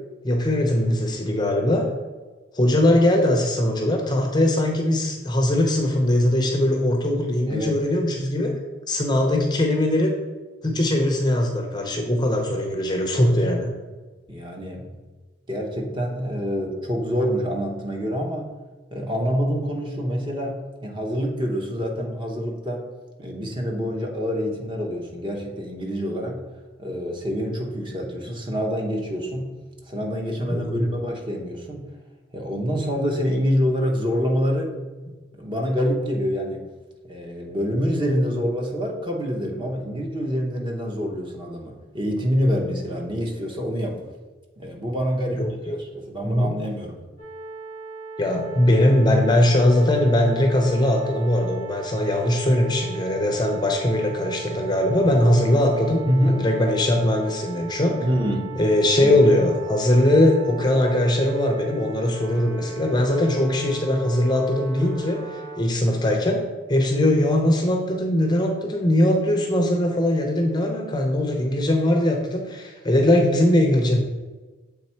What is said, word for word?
Yapı Yönetimi Lisesi'ydi galiba. Hocalar geldi, asistan hocalar. Tahtaya sanki biz hazırlık sınıfındayız ya da işte böyle ortaokulda İngilizce Evet. öğreniyormuşuz gibi sınavdaki kelimeleri Türkçe çevirisine yazdılar karşı. O kadar zor İngilizceyle sordu yani. Yani gerçekten e, çok zormuş anlattığına göre ama e, anlamadığım konu şu mesela e, hazırlık görüyorsun zaten hazırlıkta e, bir sene boyunca ağır eğitimler alıyorsun gerçekten İngilizce olarak e, seviyeni çok yükseltiyorsun sınavdan geçiyorsun sınavdan Hı geçemeden hı. bölüme başlayamıyorsun e, ondan sonra da seni İngilizce olarak zorlamaları bana garip geliyor yani e, bölümü üzerinde zorlasalar kabul ederim ama İngilizce üzerinde neden zorluyorsun adamı? Eğitimini ver mesela ne istiyorsa onu yap. E, bu bana garip Yok. geliyor açıkçası. Ben bunu anlayamıyorum. Ya benim ben ben şu an zaten hani ben direkt hazırlığa atladım bu arada. Onu ben sana yanlış söylemişim diyor. Ya da sen başka biriyle karıştırdın galiba. Ben hazırlığa atladım. Hı hı. Yani direkt ben inşaat mühendisliğindeyim şu an. Hmm. Ee, şey oluyor. Hazırlığı okuyan arkadaşlarım var benim. Onlara soruyorum mesela. Ben zaten çoğu kişi işte ben hazırlığa atladım deyince ilk sınıftayken hepsi diyor ya nasıl atladın? Neden atladın? Niye atlıyorsun hazırlığa falan? Ya dedim ne alaka? Ne olacak? İngilizcem var diye atladım. E dediler ki bizim de İngilizce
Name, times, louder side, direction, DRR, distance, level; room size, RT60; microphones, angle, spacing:
voice 1, 0.2-1.9 2.5-8.5 8.9-10.2 10.6-13.7 30.5-30.9 45.4-45.8 46.2-46.6 48.2-56.0 56.3-58.0 58.6-66.4 66.7-74.0, left 1 dB, 20° left, 2 dB, 0.6 m, -20 dB
voice 2, 7.5-7.8 14.3-14.9 15.5-18.5 18.9-22.8 23.2-26.4 26.8-29.5 29.9-31.9 32.3-34.7 35.4-36.6 37.1-44.0 44.6-47.0 56.0-56.5 58.0-58.6 59.0-59.2, equal, 25° right, 0 dB, 0.9 m, -26 dB
sound 1, 47.2-65.6, right 4 dB, 45° right, 2.1 m, -38 dB
7.3 x 3.5 x 4.4 m, 1.3 s
head